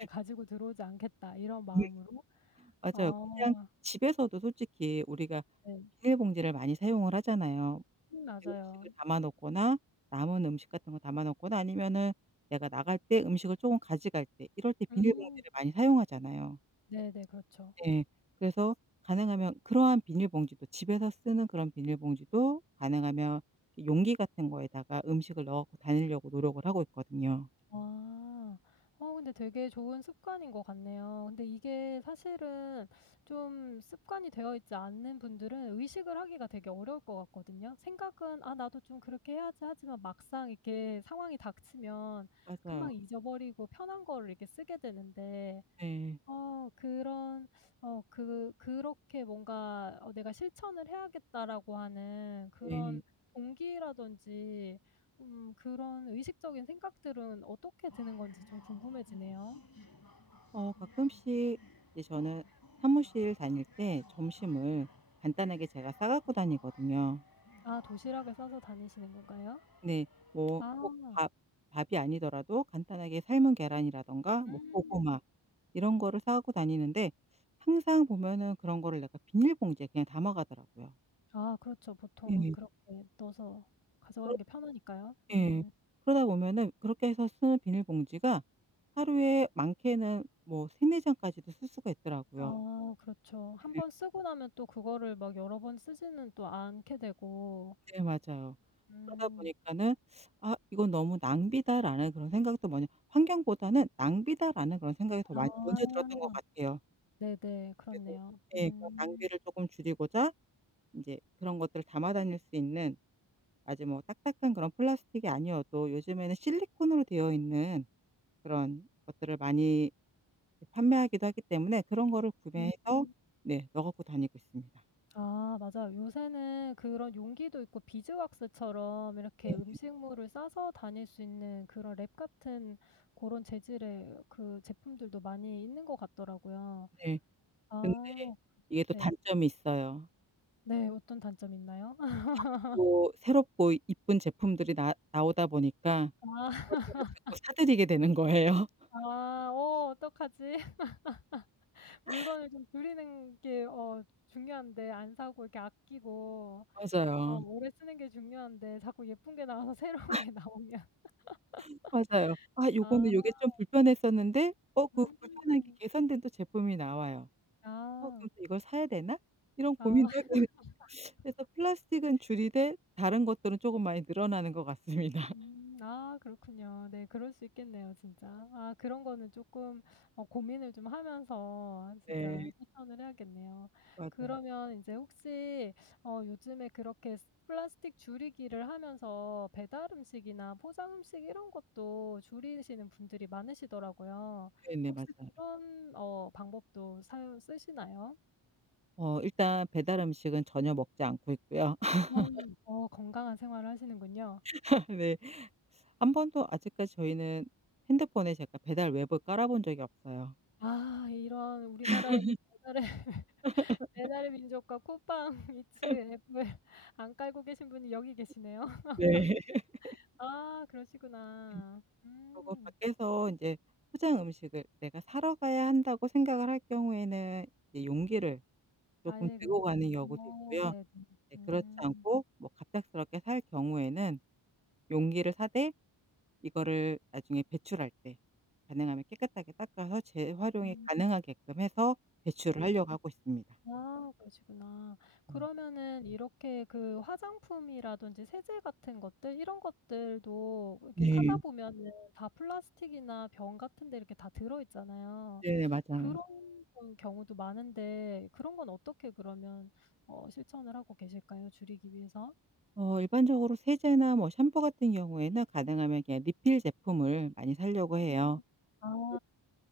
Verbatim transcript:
가지고 들어오지 않겠다 이런 네. 마음으로. 맞아요. 그냥 어. 집에서도 솔직히 우리가 네. 비닐봉지를 많이 사용을 하잖아요. 음 음식을 맞아요. 담아 놓거나 남은 음식 같은 거 담아 놓거나 아니면은 내가 나갈 때 음식을 쪼금 가져갈 때 이럴 때 음. 비닐봉지를 많이 사용하잖아요. 네네. 그렇죠. 예. 그래서 가능하면 그러한 비닐봉지도 집에서 쓰는 그런 비닐봉지도 가능하면 용기 같은 거에다가 음식을 넣어 갖고 다니려고 노력을 하고 있거든요. 아. 어 근데 되게 좋은 습관인 것 같네요. 근데 이게 사실은 좀 습관이 되어 있지 않는 분들은 의식을 하기가 되게 어려울 것 같거든요. 생각은 '아 나도 좀 그렇게 해야지.' 하지만 막상 이렇게 상황이 닥치면 맞아요. 금방 잊어버리고 편한 거를 이렇게 쓰게 되는데 네. 어 그런 어 그 그렇게 뭔가 어 '내가 실천을 해야겠다.'라고 하는 네. 그런 동기라든지 음 그런 의식적인 생각들은 어떻게 드는 건지 좀 궁금해지네요. 어 가끔씩 이제 저는 사무실 다닐 때 점심을 간단하게 제가 싸 갖고 다니거든요. 아 도시락을 싸서 다니시는 건가요? 네. 뭐 꼭 아. 밥 밥이 아니더라도 간단하게 삶은 계란이라든가 뭐 음. 고구마 이런 거를 싸 갖고 다니는데 항상 보면은 그런 거를 내가 비닐봉지에 그냥 담아 가더라고요. 아 그렇죠. 보통은 예. 그렇게 넣어서 그러 가져가는 게 편하니까요. 예. 음. 그러다 보면은 그렇게 해서 쓰는 비닐봉지가 하루에 많게는 뭐 세네 장까지도 쓸 수가 있더라고요. 아 그렇죠. 한 네. 번 쓰고 나면 또 그거를 막 여러 번 쓰지는 또 않게 되고. 네 맞아요. 그러다 음. 보니까는 '아 이건 너무 낭비다.'라는 그런 생각도 먼저 환경보다는 '낭비다.'라는 그런 생각이 더 많이 먼저 들었던 것 아. 같아요. 네네. 그래서 그렇네요. 예 그런 음. 낭비를 쪼금 줄이고자 인제 그런 것들을 담아 다닐 수 있는 아주 뭐 딱딱한 그런 플라스틱이 아니어도 요즘에는 실리콘으로 되어 있는 그런 것들을 많이 판매하기도 하기 때문에 그런 거를 구매해서 음. 네 넣어 갖고 다니고 있습니다. 아 맞아요. 요새는 그런 용기도 있고 비즈왁스처럼 이렇게 네. 음식물을 싸서 다닐 수 있는 그런 랩 같은 고런 재질의 그 제품들도 많이 있는 것 같더라고요. 네. 근데 아 이게 또 네. 단점이 있어요. 네. 어떤 단점이 있나요? 자꾸 새롭고 이쁜 제품들이 나 나오다 보니까 아. 그것들을 자꾸 사 들이게 되는 거예요. 아 어 어떡하지? 물건을 좀 줄이는 게 어 중요한데 안 사고 이렇게 아끼고 어 맞아요. 오래 쓰는 게 중요한데 자꾸 예쁜 게 나와서 새로운 게 나오면 맞아요. 아 아. 요거는 요게 좀 불편했었는데 어 그 불편한 게 음. 개선된 또 제품이 나와요. '어 아. 그럼 또 이걸 사야 되나?' 이런 아. 고민도 하게 되는 그래서 플라스틱은 줄이되 다른 것들은 쪼금 많이 늘어나는 것 같습니다. 음 아 그렇군요. 네 그럴 수 있겠네요 진짜. 아 그런 거는 쪼끔 어 고민을 좀 하면서 진짜 네. 실천을 해야겠네요. 맞아요. 그러면 인제 혹시 어 요즘에 그렇게 스 플라스틱 줄이기를 하면서 배달 음식이나 포장 음식 이런 것도 줄이시는 분들이 많으시더라고요. 네네. 혹시 맞아요. 그런 어 방법도 사용 쓰시나요? 어 일단 배달 음식은 전혀 먹지 않고 있고요. 음. 어 건강한 생활을 하시는군요. 네. 한 번도 아직까지 저희는 핸드폰에 제가 배달 웹을 깔아 본 적이 없어요. 아 이런 우리나라의 배달의 배달의 민족과 쿠팡이츠 앱을 안 깔고 계신 분이 여기 계시네요. 네. 아 음. 그러시구나. 그리고 음. 밖에서 인제 포장 음식을 내가 사러 가야 한다고 생각을 할 경우에는 이제 용기를 쪼끔 들고 가는 아이고. 경우도 어 있고요. 네네. 네 그렇지 음. 않고 뭐 갑작스럽게 살 경우에는 용기를 사되 이거를 나중에 배출할 때 가능하면 깨끗하게 닦아서 재활용이 음. 가능하게끔 해서 배출을 음. 하려고 하고 있습니다. 아 그러시구나. 음. 그러면은 이렇게 그 화장품이라든지 세제 같은 것들 이런 것들도 이렇게 사다 네. 보면은 다 플라스틱이나 병 같은 데 이렇게 다 들어 있잖아요. 네 그런 맞아요. 건 경우도 많은데 그런 건 어떻게 그러면 어 실천을 하고 계실까요 줄이기 위해서? 어 일반적으로 세제나 뭐 샴푸 같은 경우에는 가능하면 그냥 리필 제품을 많이 사려고 음. 해요. 아.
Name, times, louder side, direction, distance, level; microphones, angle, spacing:
voice 1, 0.1-2.2 2.9-3.7 5.6-5.9 8.1-8.9 14.9-15.4 16.9-17.7 27.7-28.6 29.0-42.3 42.7-45.6 46.3-53.0 53.3-54.8 55.2-59.6 67.6-69.6 70.6-71.2 74.5-75.1 81.3-83.6 84.0-85.7 92.4-97.7 98.9-99.5 105.3-106.4 107.2-109.3 122.5-123.1 125.1-136.9 137.7-138.4 138.9-139.1 140.6-142.8 146.2-147.4 148.9-151.4 151.7-156.6 157.2-160.9 161.2-162.4 162.8-163.6 164.9-165.8 167.6-168.3 169.8-170.7 175.3-187.2 187.5-194.5 195.4-198.2 202.1-204.4 210.6-212.2 212.6-213.2 213.5-219.2 219.8-222.7 229.1-231.0 231.3-232.0 240.6-240.9 242.5-242.6 243.6-255.4 256.0-259.7 260.1-262.3 268.8-269.2, left 6 dB, 90° left, 2.6 m, -41 dB
voice 2, 2.8-3.5 3.8-5.4 6.0-7.8 8.4-8.6 9.0-9.8 10.1-12.1 12.5-15.3 15.5-16.6 17.8-18.0 18.4-18.7 19.0-23.4 23.8-26.9 27.1-27.5 42.5-42.9 45.8-46.2 52.6-53.0 60.5-61.6 62.0-62.4 62.8-64.9 65.2-67.2 69.8-70.1 70.3-70.6 71.2-71.3 71.7-75.2 75.7-77.1 77.7-79.1 79.3-80.4 80.8-80.9 82.3-82.6 84.3-84.4 85.3-85.6 86.1-88.4 89.0-91.3 91.8-92.5 97.9-98.5 99.1-102.9 103.1-106.3 106.6-106.8 108.1-108.2 108.5-110.3 110.9-113.0 113.7-114.0 114.4-117.8 118.4-118.8 119.2-119.9 120.7-123.1 123.4-124.3 124.5-124.6 129.5-129.6 137.0-137.2 137.8-138.3 138.7-140.1 142.8-143.8 144.1-146.1 147.4-148.7 152.1-152.3 156.8-157.4 160.1-160.2 161.6-165.1 165.4-166.2 166.5-167.3 168.0-168.1 168.4-169.2 169.6-170.5 170.9-175.3 182.1-182.5 184.0-184.1 194.6-195.3 199.0-202.3 204.5-205.5 206.0-207.5 207.9-208.4 208.7-210.3 211.8-212.4 213.4-213.5 215.8-216.0 219.0-219.9 221.5-221.6 222.5-222.6 222.8-223.6 224.0-227.5 227.7-228.4 229.2-230.2 230.5-230.7 231.5-232.5 232.7-234.2 234.9-235.7 236.5-238.1 238.7-239.0 239.4-239.5 239.8-241.2 241.5-242.0 242.3-243.4 251.0-251.4 255.4-256.2 262.8-268.4, right 2 dB, 15° right, 0.3 m, -31 dB
sound 1, 57.9-70.8, left 3 dB, 45° left, 4.5 m, -59 dB
cardioid pair, 45°, 49 cm